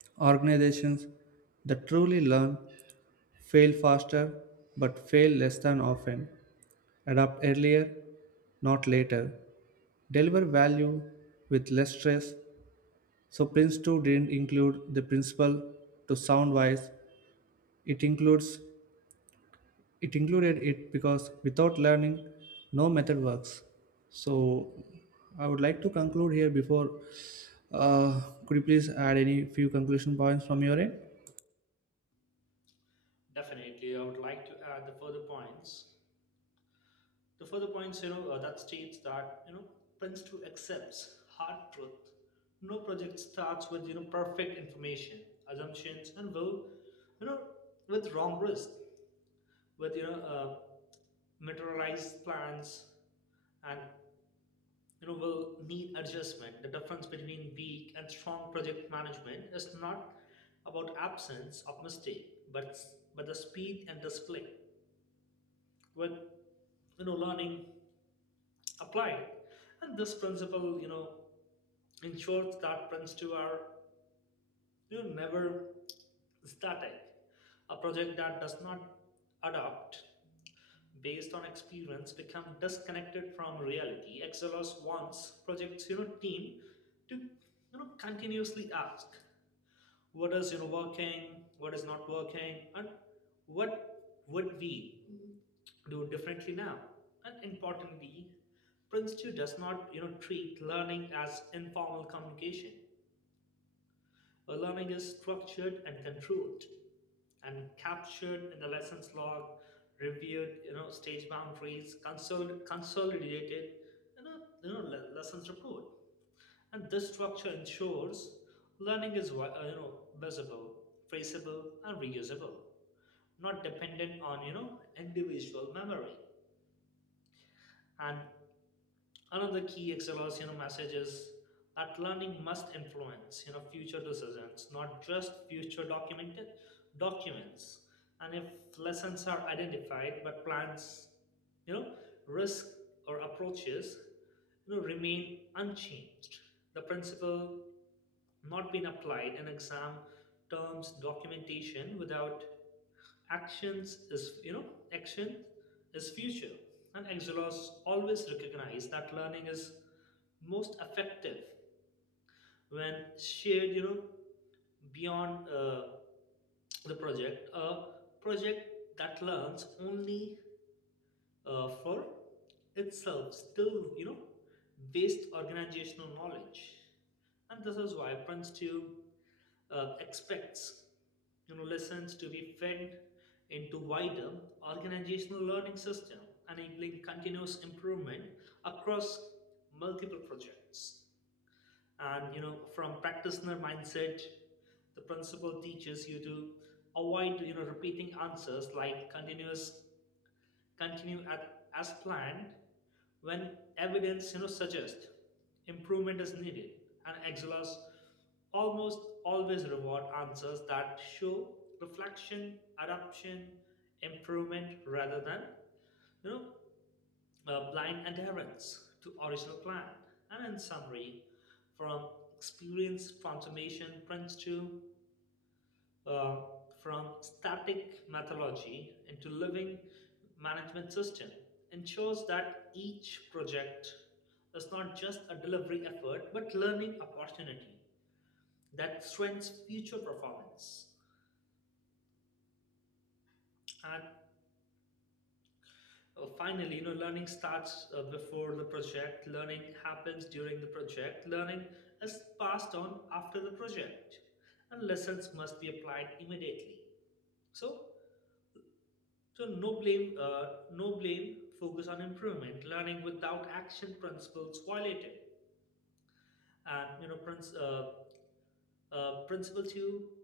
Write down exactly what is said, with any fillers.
Organizations that truly learn fail faster but fail less than often, adapt earlier, not later, deliver value with less stress. So, Prince two didn't include the principle to sound wise, it includes it included it because without learning, no method works. So, I would like to conclude here before. Uh, could you please add any few conclusion points from your end? Definitely, I would like to add the further points. The further points, you know, uh, that states that you know Prince two accepts hard truth. No project starts with you know perfect information, assumptions, and will you know with wrong risk, with you know uh, materialized plans, and you know will need adjustment. The difference between weak and strong project management is not about absence of mistake, but but the speed and discipline. When you know learning applied, and this principle you know ensures that prints to are you know never static. A project that does not adapt based on experience become disconnected from reality. Excelos wants projects you know team to you know continuously ask what is you know working, what is not working, and what would we do differently now. And importantly, Prince two does not you know treat learning as informal communication. A learning is structured and controlled and captured in the lessons log, reviewed, you know, stage boundaries, consol- consolidated, you know, you know, le- lessons report. And this structure ensures learning is wi- uh, you know visible, traceable, and reusable, not dependent on you know individual memory. And another key X L S you know message is that learning must influence you know future decisions, not just future documented documents. And if lessons are identified but plans, you know, risk or approaches, you know, remain unchanged, the principle not being applied in exam terms documentation without actions is you know action is future. And exelos always recognize that learning is most effective when shared you know beyond uh, the project. A project that learns only uh, for itself still you know waste organizational knowledge. And this is why prince two uh, expects you know lessons to be fed into wider organizational learning system, enabling continuous improvement across multiple projects. And you know from practitioner mindset, the principle teaches you to avoid you know repeating answers like continuous continue at, as planned when evidence you know suggests improvement is needed. And exelos almost always reward answers that show reflection, adoption, improvement rather than you know uh, blind adherence to original plan. And in summary, from experience transformation prints to uh, from static methodology into living management system ensures that each project is not just a delivery effort but learning opportunity that strengthens future performance. And uh, finally, you know, learning starts uh, before the project, learning happens during the project, learning is passed on after the project, and lessons must be applied immediately. So, so no blame, uh, no blame, focus on improvement. Learning without action principles violated. And you know, prince, uh, uh, principle two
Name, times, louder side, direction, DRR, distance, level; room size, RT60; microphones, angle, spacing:
voice 1, 0.2-1.0 1.6-2.6 3.5-4.3 4.8-6.3 7.1-7.9 8.6-9.3 10.1-11.0 11.5-12.3 13.3-15.6 16.1-16.8 17.9-18.6 20.0-23.6 24.1-24.7 25.3-30.9, right 4 dB, 40° right, 16 dB, 0.4 m, -27 dB
voice 2, 33.3-35.8 37.4-39.6 40.0-41.9 42.6-46.6 47.2-47.5 47.9-48.7 49.8-50.6 51.4-52.8 53.6-53.9 55.0-62.2 62.5-64.5 66.0-66.2 67.0-67.6 68.8-71.1 72.0-73.7 74.9-75.6 76.4-77.0 77.4-78.9 79.4-86.5 87.1-87.3 87.7-89.2 90.1-92.9 93.5-93.8 94.3-95.4 95.9-96.8 97.2-98.2 98.9-102.8 104.5-106.5 107.4-113.7 114.2-115.8 116.4-118.3 118.8-120.7 121.1-122.6 123.4-126.2 127.6-128.3 129.3-131.3 131.8-137.8 138.2-141.1 141.7-142.6 143.1-144.0 144.7-146.4 146.7-147.6 148.4-150.0 150.5-152.4 153.0-155.4 155.9-156.6 156.9-159.7 160.4-161.4 162.3-164.0 164.8-165.9 166.7-167.9 168.2-168.6 169.0-170.3 171.4-172.1 172.8-174.2 174.8-176.9 177.5-178.9 179.7-180.7 181.5-182.9 183.5-189.2 189.7-191.0 192.0-194.3 195.0-196.5 196.9-199.7 200.8-202.5 203.2-203.5 203.8-205.1 205.7-206.7 207.0-208.0 208.5-211.5 211.8-213.5 214.0-215.5 216.2-216.5 217.4-220.0 220.3-221.1 221.8-222.1 222.4-224.7 226.1-226.4 226.8-227.1 227.4-230.1 230.4-231.3 231.7-234.0 234.5-237.7 238.7-240.8 243.7-244.1 245.7-253.9 254.7-256.8 257.5-257.8 259.4-261.3 261.6-265.2 266.7-267.9 268.9-270.0, left 2 dB, 65° left, 4 dB, 1.8 m, -40 dB
19.5 x 13.0 x 3.2 m, 0.93 s
head